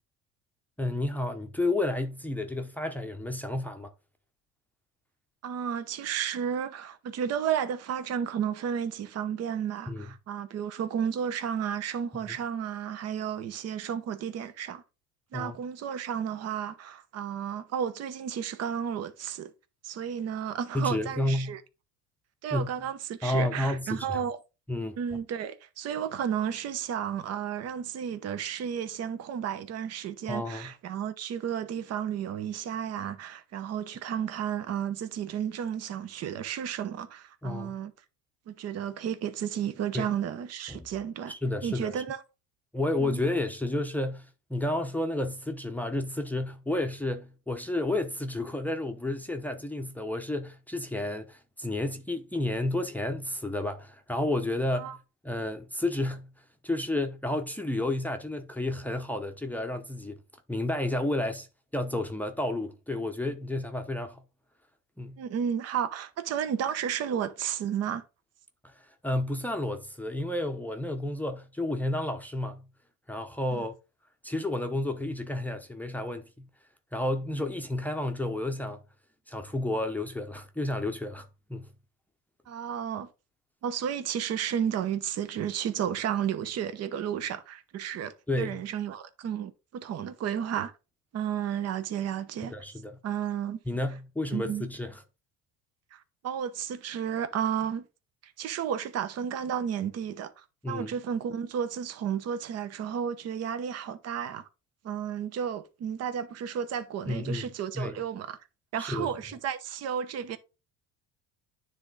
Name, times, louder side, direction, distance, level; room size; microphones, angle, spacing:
voice 1, 0.8-3.9 9.9-10.1 12.3-12.4 15.3-15.6 20.7-21.6 22.5-22.7 23.2-24.2 24.7-25.0 30.3-30.7 37.4-37.8 39.9-40.1 40.7-40.9 41.3-42.0 42.7-55.0 55.2-56.3 56.6-60.2 60.5-61.5 61.7-64.2 65.0-65.2 68.6-72.7 73.1-73.7 74.2-76.5 76.9-78.8 79.3-81.7 88.3-88.6 92.4-93.0 93.7-95.0 100.6-101.0 107.1-108.0 108.8-109.1, left 1 dB, 5° left, 0.8 m, -31 dB
voice 2, 5.4-14.8 15.3-19.5 19.8-21.6 22.4-24.4 25.0-37.9 38.5-41.3 41.6-42.2 43.0-43.2 54.7-55.0 65.2-68.0 73.5-73.7 82.5-83.1 83.6-90.7 91.1-92.5 93.0-93.6 94.3-94.7 95.9-97.9 98.2-104.5 104.8-108.4 108.7-110.4, right 8 dB, 50° right, 1.0 m, -32 dB
9.6 x 3.6 x 3.9 m
supercardioid pair, 110°, 33 cm